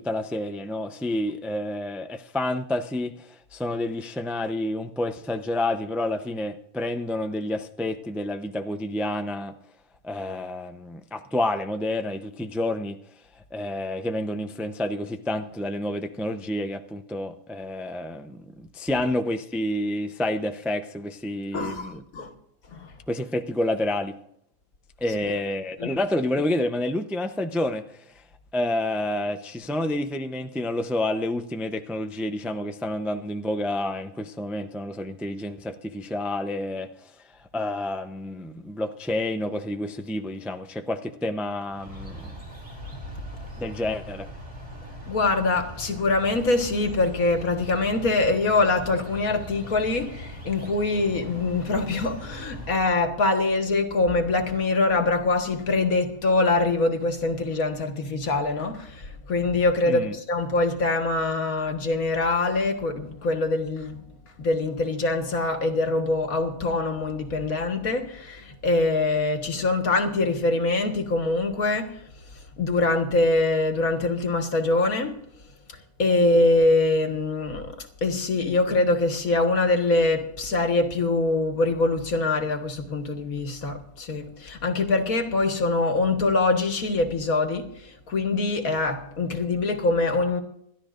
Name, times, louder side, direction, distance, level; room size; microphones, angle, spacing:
voice 1, 0.0-9.5 10.0-13.0 13.5-22.0 23.1-24.2 25.0-27.9 28.5-36.9 37.5-42.3 43.6-44.3 59.8-60.1, left 1 dB, ahead, 0.4 m, -29 dB
voice 2, 21.5-22.3 22.7-22.9 25.8-25.9 42.9-43.0 45.1-64.0 64.4-72.0 72.6-75.2 76.0-90.4, left 2 dB, 75° left, 2.0 m, -24 dB
sound 1, 41.7-53.1, equal, 20° right, 4.1 m, -40 dB
27.5 x 13.0 x 2.6 m
omnidirectional pair, 1.5 m